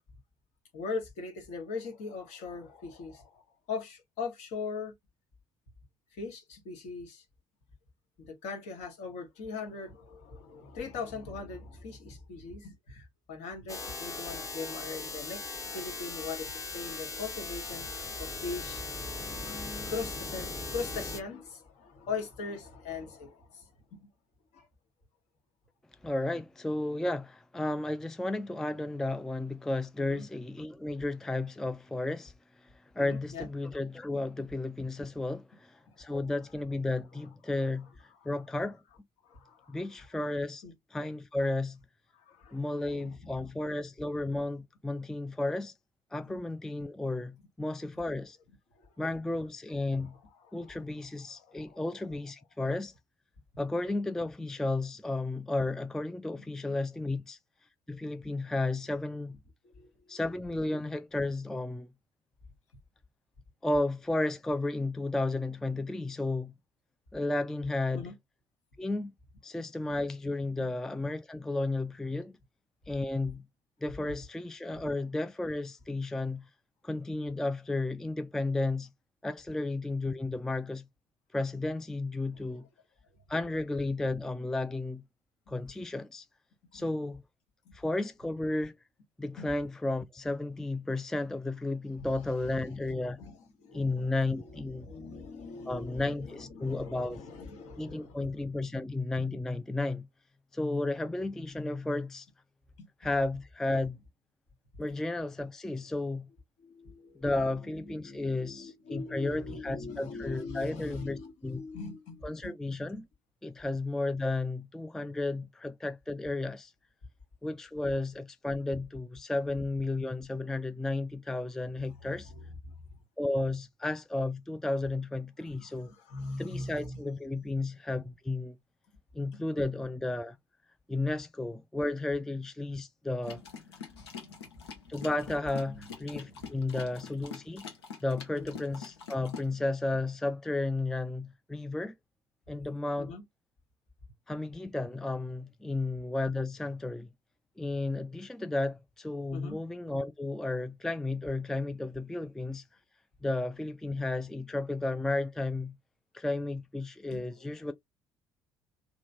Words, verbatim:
World's greatest diversity of offshore fishes, off, offshore fish species. The country has over three hundred three thousand two hundred fish species. one hundred eighty-one of them are endemic. Philippine waters sustain the cultivation of fish, crustaceans, oysters, and seaweeds. All right. So yeah, um, I just wanted to add on that one because there's a eight major types of forests are Mm-hmm. Yeah. distributed throughout the Philippines as well. So that's gonna be the deep tier rock carp, beech forest, pine forest, Molave um, forest, lower mount, montane forest, upper montane or mossy forest, mangroves, and ultra basis, a ultra basic forest. According to the officials, um, or according to official estimates, the Philippines has seven seven million hectares um of forest cover in two thousand twenty-three. So logging had Mm-hmm. been systemized during the American colonial period, and deforestation or deforestation continued after independence, accelerating during the Marcos presidency due to unregulated um, logging conditions. So, forest cover declined from seventy percent of the Philippine total land area in nineteen um, nineties to about eighteen point three percent in nineteen ninety-nine. So rehabilitation efforts have had marginal success. So the Philippines is a priority hotspot for biodiversity conservation. It has more than two hundred protected areas, which was expanded to seven million seven hundred ninety thousand hectares was as of two thousand twenty-three. So three sites in the Philippines have been included on the UNESCO World Heritage List, the Tubataha Reef in the Sulu Sea, the Puerto Prince, uh, Princesa Subterranean River, and the Mount Mm-hmm. Hamigitan um, in Wildlife Sanctuary. In addition to that, so Mm-hmm. moving on to our climate or climate of the Philippines, the Philippines has a tropical maritime climate which is usually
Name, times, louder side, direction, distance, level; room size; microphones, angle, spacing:
voice 1, 0.7-3.4 3.7-4.9 6.1-7.2 8.2-15.4 15.7-24.1 24.5-24.7 30.0-30.3 33.0-33.5 35.9-36.1 38.2-38.3 39.2-39.8 40.6-40.7 42.1-43.3 46.2-46.3 50.4-50.8 51.3-51.9 59.6-59.9 67.9-68.1 82.3-82.4 86.7-86.8 87.6-87.7 89.4-89.5 92.0-92.5 93.2-98.3 106.6-107.2 107.6-112.5 112.9-113.0 122.3-122.7 125.6-127.0 133.3-133.4 135.6-135.9 136.2-136.5 138.4-138.6 143.0-143.2 149.3-149.6 157.1-157.5, left 4 dB, 60° left, 1.3 m, -41 dB
sound 1, 13.7-21.2, left 3 dB, 25° left, 1.2 m, -39 dB
voice 2, 26.0-32.3 32.9-38.8 39.7-40.6 40.9-41.8 42.5-45.7 46.1-48.4 49.0-50.2 50.5-52.9 53.6-57.4 57.9-59.4 60.1-61.9 63.6-66.5 67.1-68.1 68.8-69.1 69.4-72.4 72.9-73.4 73.8-76.5 76.8-78.9 79.2-80.9 81.3-82.7 83.3-85.0 85.5-86.2 86.7-87.2 87.7-88.7 89.2-93.2 93.7-94.9 95.7-97.2 97.8-100.1 100.5-102.3 103.0-104.0 104.8-106.3 107.2-111.6 112.2-113.1 113.4-116.7 117.4-122.3 123.2-125.9 126.4-128.6 129.1-130.4 130.9-133.4 134.9-137.7 138.0-141.9 142.5-143.1 144.3-147.1 147.6-152.6 153.2-155.8 156.1-157.7, left 2 dB, 5° left, 0.3 m, -33 dB
sound 2, 133.2-139.5, left 6 dB, 80° left, 0.9 m, -44 dB
3.1 x 3.0 x 2.5 m
figure-of-eight pair, 50°, 13 cm